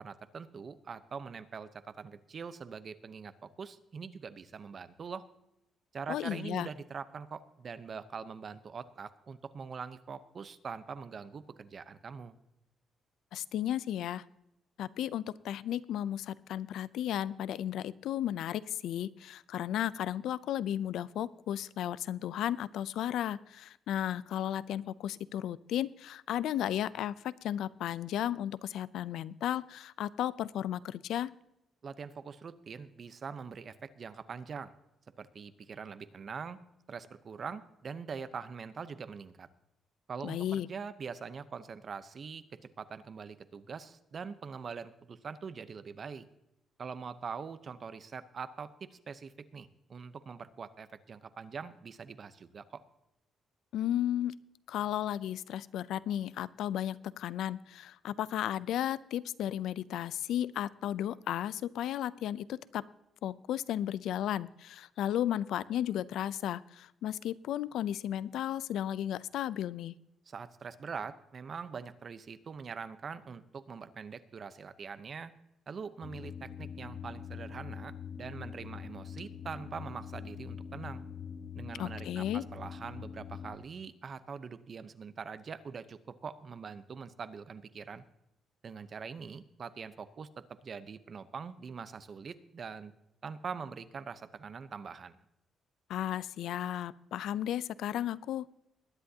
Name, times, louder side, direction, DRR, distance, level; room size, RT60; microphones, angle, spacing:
voice 1, 0.0-5.2 5.9-12.4 31.8-34.7 35.2-36.6 36.9-39.5 40.1-42.4 42.8-46.3 46.8-52.8 70.3-75.3 75.7-81.1 81.5-88.0 88.6-92.9 93.2-95.2, right 5 dB, 40° right, 13 dB, 0.7 m, -43 dB
voice 2, 6.1-6.7 13.3-14.2 14.8-31.3 40.2-40.7 53.7-54.4 54.7-62.8 63.2-69.9 81.8-82.4 95.9-98.5, left 11 dB, 80° left, 19 dB, 0.4 m, -34 dB
sound 1, 76.0-83.6, left 7 dB, 55° left, 0.9 m, -44 dB
21.0 x 10.5 x 2.8 m, 0.85 s
cardioid pair, 135°, 0 cm